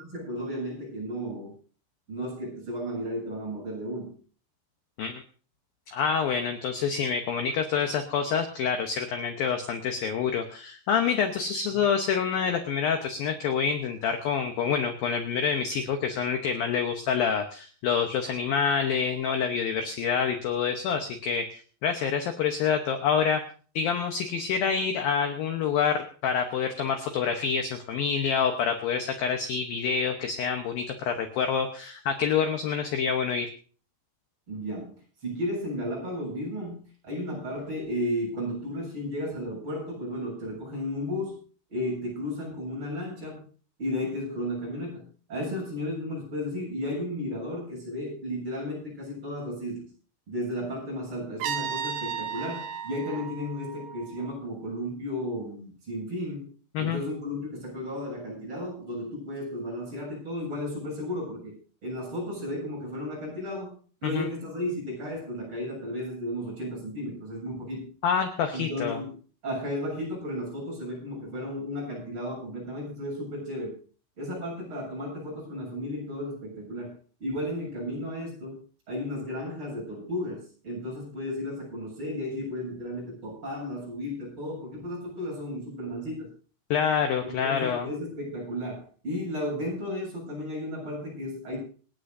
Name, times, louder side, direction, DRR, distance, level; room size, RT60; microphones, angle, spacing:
voice 1, 0.0-1.6 2.1-4.2 34.5-35.0 35.2-41.4 41.7-43.5 43.8-49.9 50.3-56.5 56.8-63.8 64.0-67.9 68.5-69.1 69.4-73.8 74.2-78.6 78.9-86.3 87.2-91.6, left 1 dB, 25° right, -3 dB, 8.2 m, -34 dB
voice 2, 5.9-23.4 23.8-33.5 56.7-57.0 64.0-64.3 68.0-69.0 86.7-87.9, left 6 dB, 70° left, 5 dB, 2.3 m, -27 dB
Trumpet, 51.4-54.3, right 8 dB, 80° right, 3.3 m, -34 dB
27.0 x 10.0 x 2.7 m, 0.41 s
omnidirectional pair, 5.4 m